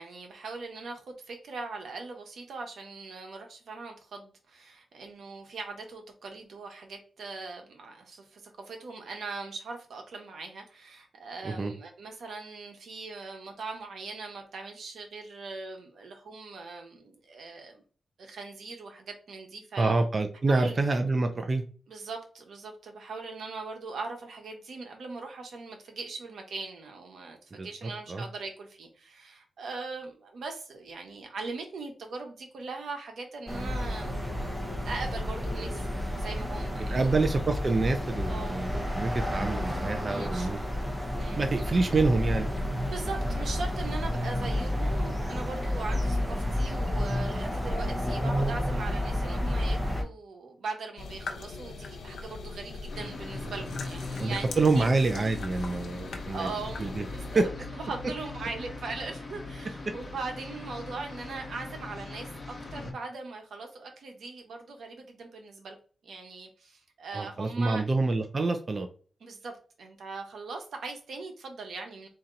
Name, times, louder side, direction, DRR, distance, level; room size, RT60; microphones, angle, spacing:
voice 1, 0.0-17.8 18.2-19.9 20.5-21.0 21.9-34.1 34.8-37.2 38.3-38.6 40.1-40.5 41.2-41.4 42.9-54.5 54.7-54.9 56.3-62.3 62.7-65.8 66.0-67.8 69.2-69.5 69.8-72.1, right 3 dB, 85° right, 3 dB, 1.1 m, -40 dB
voice 2, 19.8-21.6 27.5-28.2 36.9-40.6 41.4-42.5 54.2-56.5 56.8-57.0 57.3-57.4 67.1-68.9, right 3 dB, 35° right, 5 dB, 0.5 m, -27 dB
sound 1, 33.5-50.0, left 1 dB, 5° right, 0.9 m, -30 dB
sound 2, 51.0-57.5, left 4 dB, 90° left, 0.7 m, -41 dB
sound 3, 52.9-62.9, left 2 dB, 30° left, 1.1 m, -40 dB
4.3 x 2.9 x 3.7 m, 0.41 s
wide cardioid pair, 120°, 0 cm